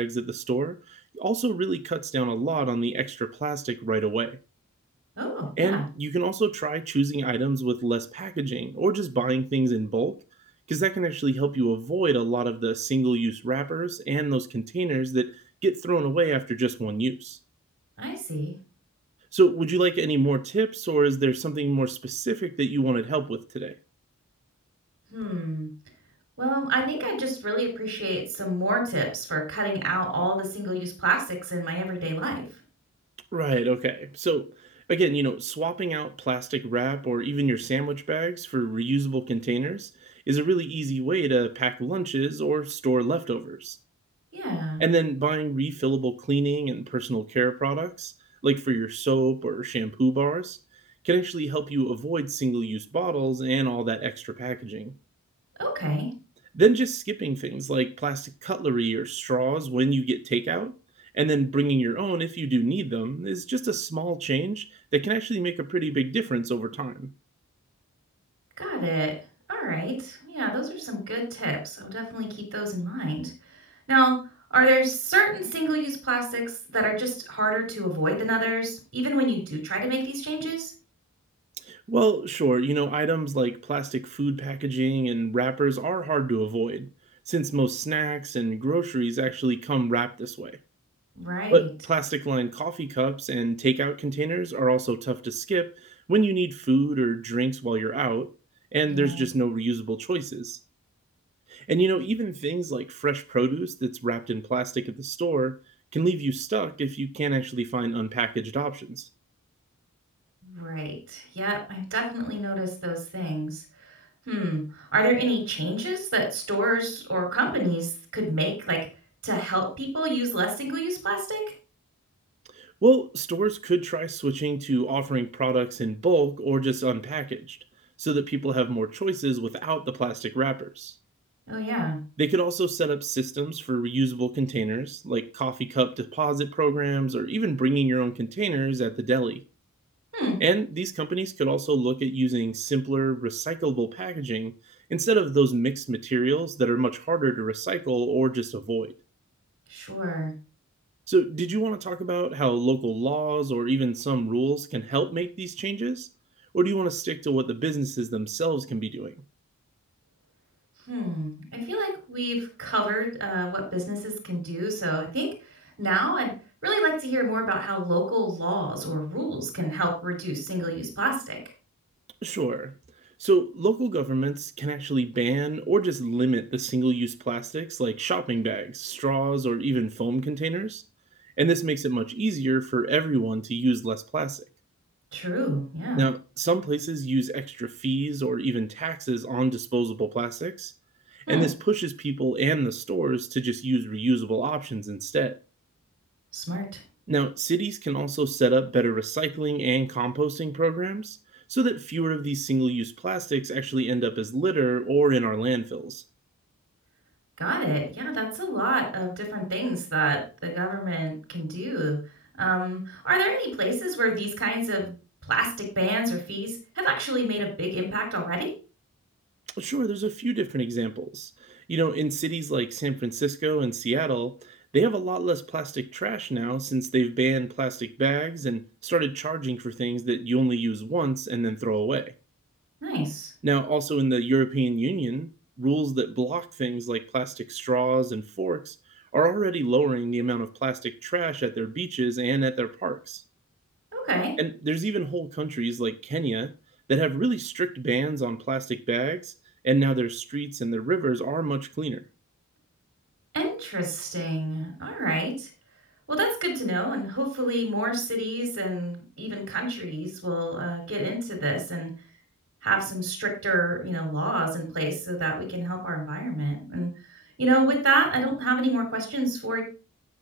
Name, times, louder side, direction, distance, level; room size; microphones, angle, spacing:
voice 1, 0.0-4.4 5.6-10.2 10.7-17.4 19.3-23.8 33.3-34.5 34.9-43.8 44.8-48.1 48.4-50.6 51.0-54.9 56.5-60.7 61.1-64.7 64.9-67.1 81.7-86.9 87.3-90.6 91.5-98.3 98.7-100.6 101.5-105.6 105.9-109.1 122.5-127.6 128.0-130.9 132.2-139.4 140.4-148.9 151.1-156.1 156.5-159.1 172.2-172.7 173.2-180.8 181.4-184.4 186.0-190.7 191.1-195.4 197.1-201.2 201.5-206.0 219.6-232.1 233.4-235.3 235.6-238.8 239.1-243.2 244.4-246.5 246.9-249.3 249.6-252.0, right 3 dB, 30° right, 0.4 m, -26 dB
voice 2, 5.2-5.8 18.0-18.6 25.1-25.7 26.4-32.4 44.3-44.8 55.6-56.1 68.6-69.1 69.5-73.3 73.9-74.2 74.5-80.7 91.1-91.7 98.8-99.2 110.4-113.6 114.3-118.8 119.2-121.4 131.5-132.0 140.1-140.4 149.7-150.3 160.9-165.3 165.8-166.3 166.6-171.4 185.1-186.1 191.3-191.5 196.3-196.8 207.4-212.0 212.4-214.9 215.2-218.5 232.8-233.3 243.9-244.3 253.3-255.5 256.1-261.9 262.6-266.9 267.4-269.6, right 2 dB, 60° right, 3.6 m, -27 dB
17.0 x 6.4 x 2.5 m
head